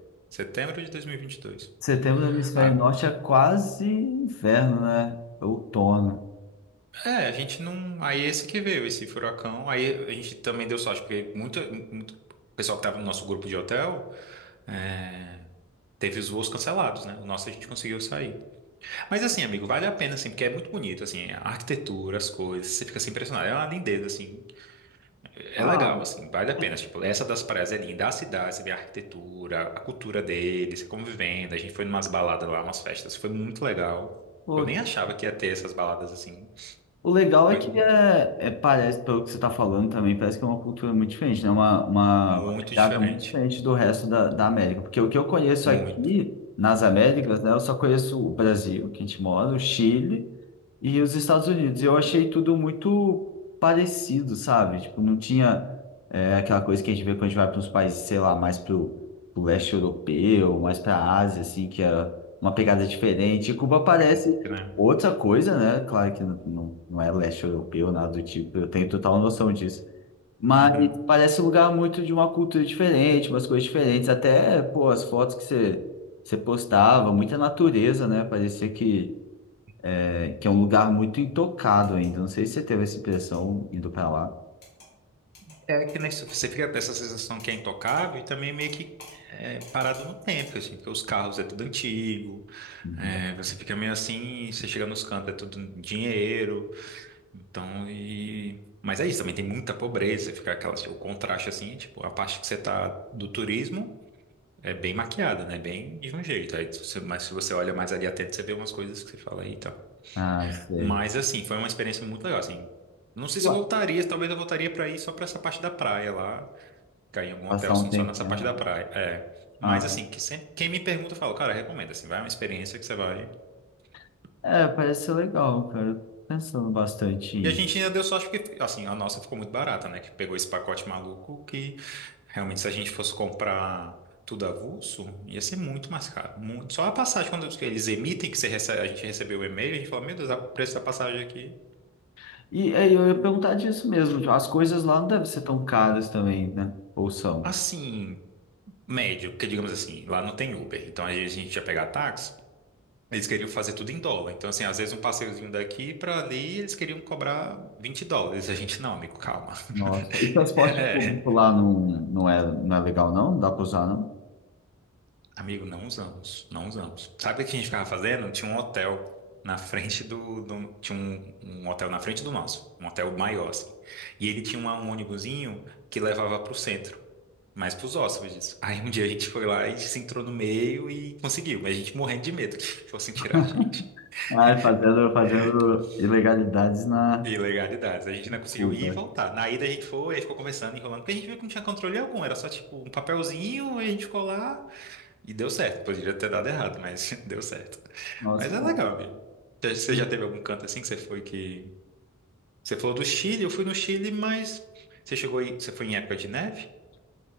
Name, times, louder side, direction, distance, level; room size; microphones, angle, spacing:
voice 1, 0.3-1.7 2.2-2.7 6.9-12.1 12.6-15.5 16.0-18.3 18.8-24.8 25.3-34.1 34.6-36.8 37.5-37.8 42.3-43.3 45.7-45.9 64.0-64.1 64.4-64.7 70.5-70.9 85.5-88.8 89.1-103.9 104.6-109.7 110.0-112.7 113.2-116.7 117.1-119.2 119.6-123.3 127.4-133.9 134.3-141.5 147.4-148.2 148.9-152.3 153.1-161.1 165.4-169.0 169.4-177.0 177.6-183.8 184.1-184.7 185.2-185.5 187.2-197.7 197.9-199.1 199.6-201.7 202.6-206.7, right 4 dB, 45° right, 0.4 m, -30 dB
voice 2, 1.8-6.2 25.6-26.0 34.5-34.7 37.0-42.5 42.8-46.3 46.6-50.3 50.8-53.2 53.6-55.7 56.1-58.9 59.4-62.1 62.4-64.3 64.8-69.8 70.4-75.8 76.3-79.1 79.8-84.3 92.8-93.1 110.2-110.9 113.4-113.6 117.5-118.4 119.6-120.0 124.4-126.0 126.3-127.6 142.2-147.5 159.7-164.1 183.2-183.7 184.3-187.3 188.6-189.0 198.2-198.7 199.9-200.0, left 5 dB, 80° left, 0.4 m, -22 dB
sound 1, 81.8-82.1 83.1-83.4 84.6-84.9 85.3-85.6 85.9-86.5 87.4-87.6 87.9-88.0 88.6-89.1 89.6-90.1 90.4-90.5, left 2 dB, 50° left, 2.0 m, -47 dB
7.9 x 3.8 x 3.8 m
head